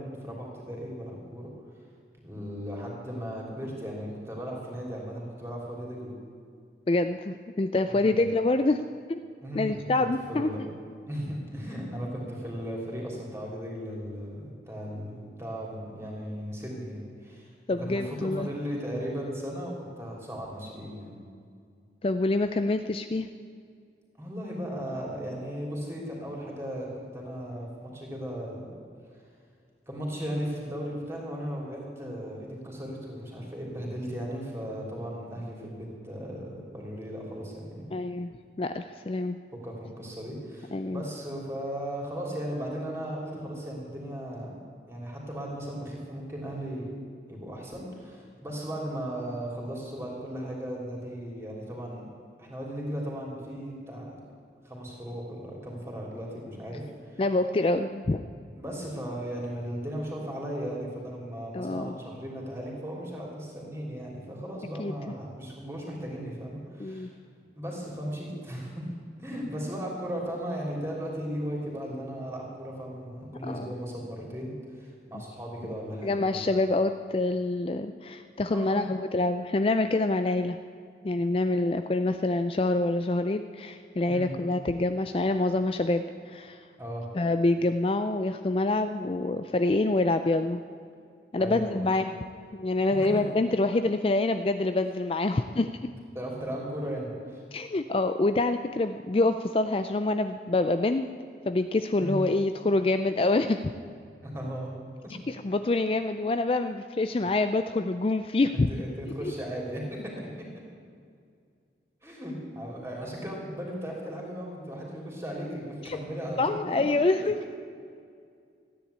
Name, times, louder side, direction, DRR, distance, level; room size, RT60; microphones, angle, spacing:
voice 1, 0.0-1.5 2.2-6.1 7.9-8.2 9.4-9.8 10.3-10.6 11.1-17.5 17.8-21.2 24.2-26.9 27.1-28.7 29.9-37.9 39.6-44.6 44.9-46.9 47.3-52.1 52.4-54.1 54.6-57.2 58.6-67.1 67.5-68.8 69.2-76.4 78.5-78.9 84.1-84.3 86.8-87.1 91.4-91.9 93.0-93.2 96.1-97.4 102.0-102.2 104.2-104.7 105.0-105.1 108.7-110.3 112.0-116.6, equal, 15° right, -2 dB, 3.2 m, -36 dB
voice 2, 6.9-8.8 9.1-9.2 9.5-10.5 17.7-18.5 22.0-23.3 37.9-38.3 38.6-39.4 40.7-41.0 57.2-58.2 61.5-61.9 64.8-64.9 66.8-67.1 73.5-73.7 76.0-80.6 81.0-86.6 87.1-90.6 91.3-92.2 92.5-95.7 97.5-101.1 101.5-103.6 105.3-108.7 109.2-109.3 115.9-116.0 116.4-117.4, left 2 dB, 30° left, 9 dB, 0.4 m, -26 dB
14.0 x 10.0 x 8.2 m, 2.3 s
head